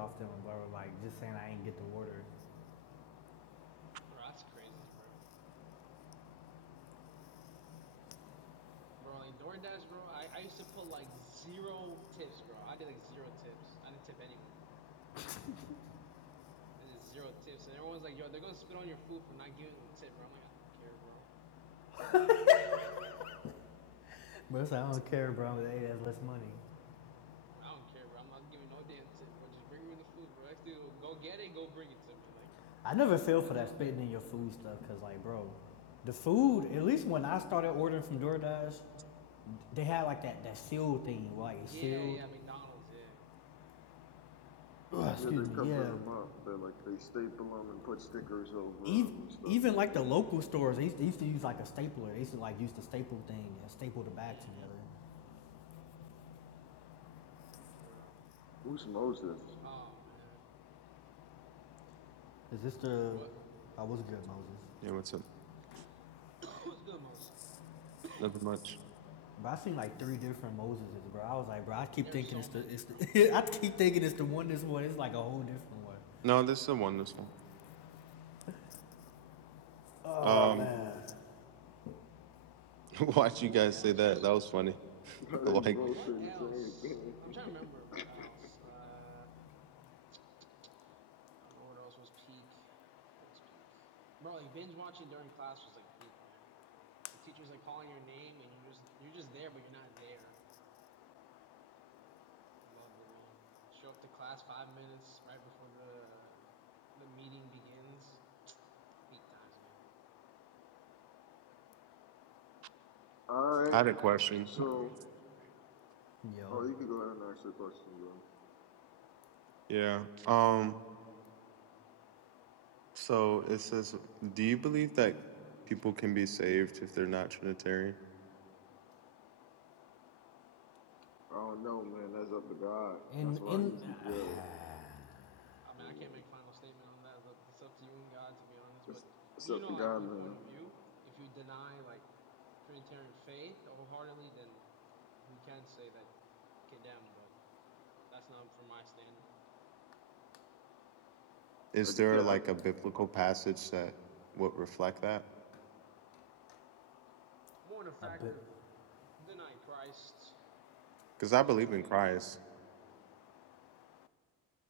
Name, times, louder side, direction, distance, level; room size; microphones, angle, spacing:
voice 1, 0.0-4.2 4.8-9.1 13.4-14.0 14.6-17.2 20.6-27.7 28.6-29.0 29.2-29.8 30.2-30.5 32.3-42.2 43.2-46.0 48.8-58.9 60.3-63.2 63.7-66.4 67.4-68.0 68.7-76.3 77.4-83.0 85.2-85.3 88.8-90.1 90.7-91.7 92.4-94.2 96.0-97.3 98.8-99.1 100.6-103.8 106.9-107.3 107.8-108.5 109.0-113.3 115.4-116.6 118.2-119.7 121.2-123.1 124.3-124.4 125.6-125.7 128.3-131.3 133.1-135.7 138.8-138.9 141.1-141.3 142.4-142.9 144.9-145.5 146.5-146.7 147.4-148.1 149.3-151.8 154.3-154.4 155.6-157.7 158.2-158.3 158.9-159.3 160.5-161.2 162.7-164.1, left 11 dB, 75° left, 0.8 m, -39 dB
voice 2, 4.1-5.1 9.0-14.5 16.8-21.3 27.5-32.5 33.6-33.8 41.6-43.2 54.2-54.8 57.8-58.2 59.6-60.4 63.0-63.3 65.6-66.0 66.4-67.3 68.0-68.4 71.9-73.0 80.6-81.2 83.4-84.3 85.8-89.5 90.8-91.0 91.4-92.8 93.2-93.9 94.2-96.4 97.2-100.3 102.6-103.3 103.7-106.4 106.9-108.2 108.5-108.6 109.1-109.8 113.5-115.1 135.6-139.0 139.3-140.7 141.0-142.0 142.6-144.6 145.2-146.1 146.7-147.3 148.1-149.2 157.6-158.5 159.2-160.4 161.4-162.0, right 5 dB, 30° right, 1.2 m, -52 dB
voice 3, 45.2-50.1 58.6-59.4 85.2-87.5 87.9-88.5 113.3-113.8 114.5-114.9 116.5-118.2 131.3-134.4 135.8-136.2 138.9-139.0 139.4-140.4 151.8-152.4, left 8 dB, 45° left, 0.8 m, -40 dB
voice 4, 64.8-65.2 68.2-68.8 76.2-77.3 80.2-80.7 82.9-84.8 85.1-85.2 85.5-85.8 113.7-114.6 119.7-120.8 123.0-125.1 125.7-127.9 151.7-153.9 154.3-155.2 161.2-162.4, right 14 dB, 60° right, 0.6 m, -31 dB
23.0 x 14.0 x 8.4 m
cardioid pair, 95°, 40 cm